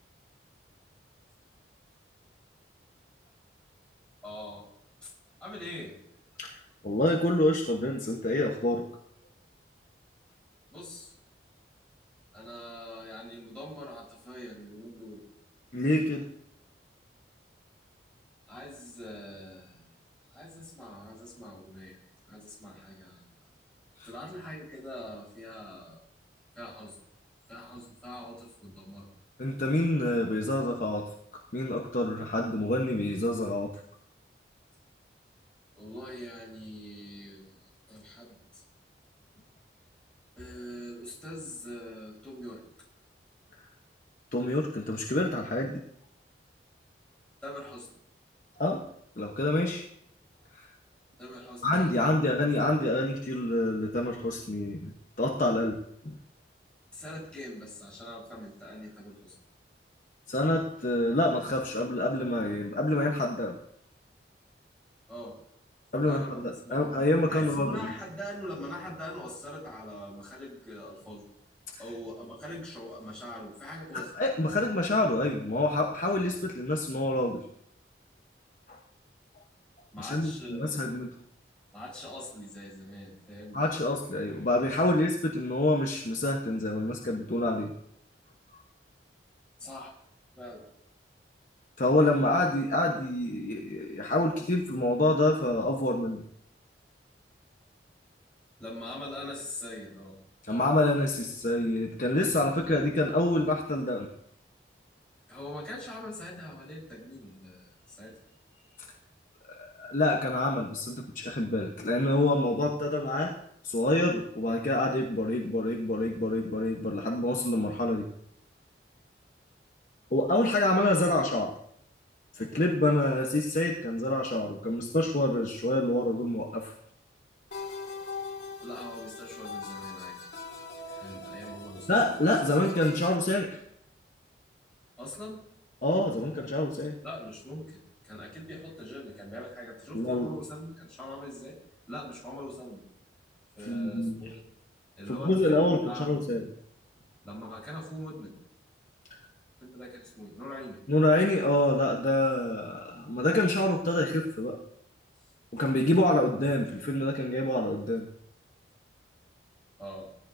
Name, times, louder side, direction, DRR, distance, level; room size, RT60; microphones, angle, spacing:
voice 1, 4.2-4.7 5.0-5.1 5.4-5.9 10.7-11.1 12.3-15.2 18.5-19.9 20.3-22.0 22.3-23.3 24.0-26.0 26.5-27.0 27.5-29.1 35.8-37.6 37.9-38.6 40.4-42.6 47.4-47.9 51.2-52.2 56.9-59.3 65.1-65.4 66.0-66.9 67.3-71.3 71.8-74.1 79.9-81.0 81.7-83.8 84.8-85.0 89.6-90.0 90.4-90.6 98.6-100.2 105.3-108.1 128.6-130.2 131.0-132.3 135.0-135.4 137.0-141.6 141.9-142.8 143.6-144.4 144.9-146.3 147.2-148.4 149.6-150.8 159.8-160.1, left 1 dB, 5° left, -7 dB, 4.2 m, -43 dB
voice 2, 6.4-8.9 15.7-16.3 24.0-24.1 29.4-33.8 44.3-45.8 48.6-48.9 49.2-49.8 50.5-50.7 51.6-54.9 55.2-55.8 56.0-56.2 60.3-63.6 65.9-67.9 71.7-71.8 73.9-77.4 78.7-78.8 80.0-81.1 83.5-87.7 88.5-88.6 91.8-96.2 100.5-104.1 109.5-113.3 113.6-118.1 120.1-121.5 122.3-126.7 131.9-133.6 135.8-137.0 139.9-140.3 143.6-144.2 145.1-146.4 149.1-149.2 150.9-154.6 155.5-158.1, left 1 dB, 45° left, 0 dB, 1.0 m, -27 dB
sound 1, 127.5-133.1, left 3 dB, 70° left, 2.3 m, -41 dB
18.5 x 14.5 x 2.6 m, 0.73 s
head